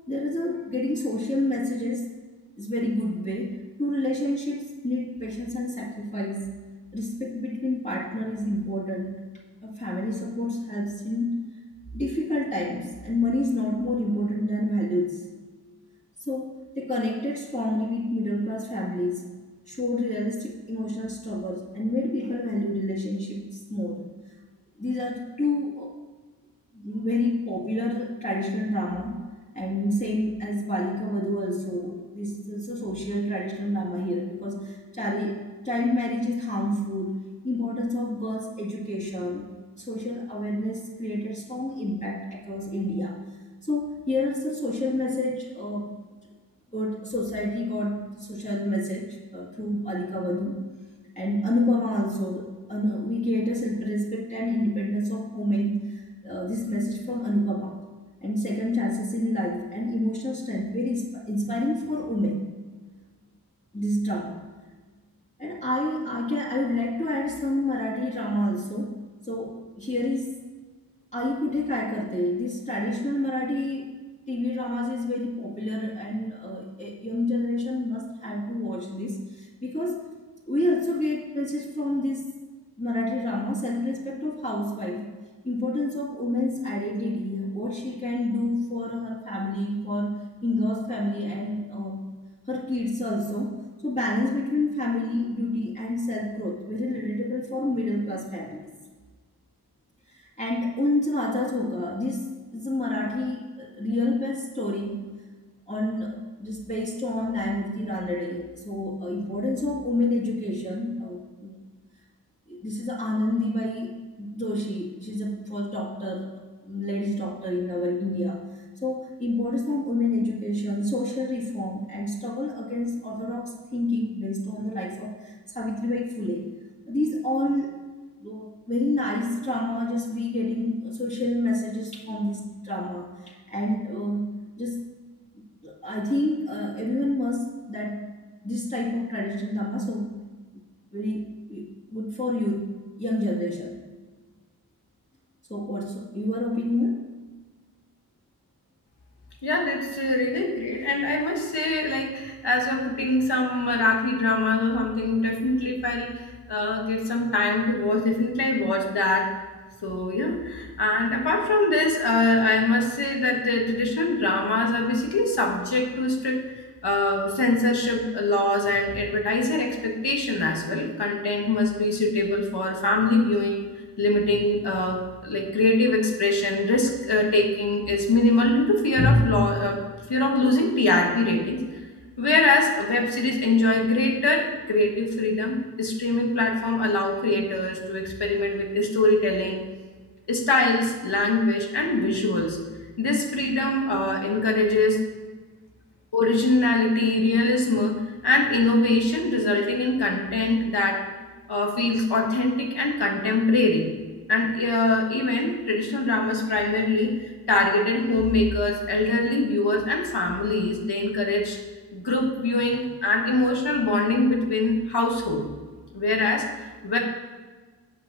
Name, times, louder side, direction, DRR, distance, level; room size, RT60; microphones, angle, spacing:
voice 1, 0.1-2.1 2.6-6.5 6.9-9.2 9.6-11.4 11.9-15.2 16.3-19.2 19.7-24.0 24.8-25.9 26.7-29.2 29.5-35.4 35.6-37.2 37.4-39.5 39.8-43.1 43.7-45.9 46.7-50.6 51.2-57.8 58.2-62.5 63.7-64.4 65.4-68.9 69.3-70.3 71.1-73.9 74.3-80.0 80.5-82.3 82.8-85.1 85.4-92.1 92.5-98.7 100.1-102.3 102.5-105.1 105.7-111.6 112.5-126.5 126.9-127.7 128.2-134.8 135.6-138.0 138.4-140.2 140.9-142.6 143.0-143.8 145.5-147.0, left 1 dB, 20° left, -6 dB, 1.8 m, -28 dB
voice 2, 149.4-159.3 159.8-173.6 174.0-179.8 180.1-181.6 182.2-189.6 190.3-192.6 193.0-195.0 196.1-198.0 198.2-201.0 201.5-203.9 204.3-211.6 211.9-215.4 215.9-217.0, left 2 dB, 85° left, 2 dB, 1.5 m, -23 dB
8.1 x 5.8 x 6.1 m, 1.4 s
wide cardioid pair, 50°, 39 cm